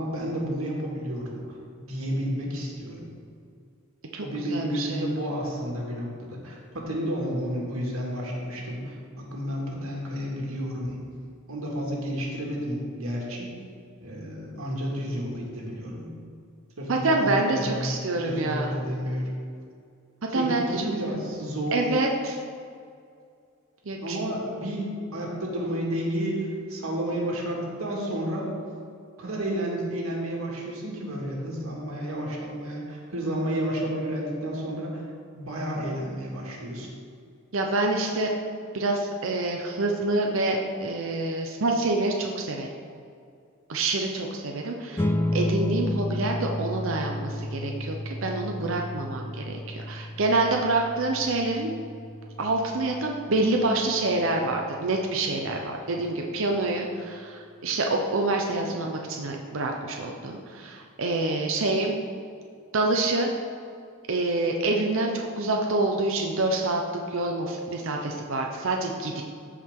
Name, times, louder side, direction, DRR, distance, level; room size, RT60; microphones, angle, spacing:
voice 1, 0.0-1.4 1.8-3.1 4.2-11.0 11.5-13.5 14.0-16.1 16.8-17.9 18.2-19.3 20.3-21.9 24.0-28.5 29.2-35.1 35.3-36.9, equal, 85° right, -2 dB, 2.0 m, -31 dB
voice 2, 4.1-5.1 16.9-18.7 20.2-20.7 21.7-22.4 23.9-24.2 37.5-38.3 38.7-42.7 43.7-51.7 52.4-62.0 62.7-63.3 64.1-69.2, right 2 dB, 65° right, 1 dB, 0.7 m, -27 dB
sound 1, 45.0-55.7, left 1 dB, 10° left, 0.3 m, -33 dB
14.0 x 4.9 x 3.7 m, 2.3 s
head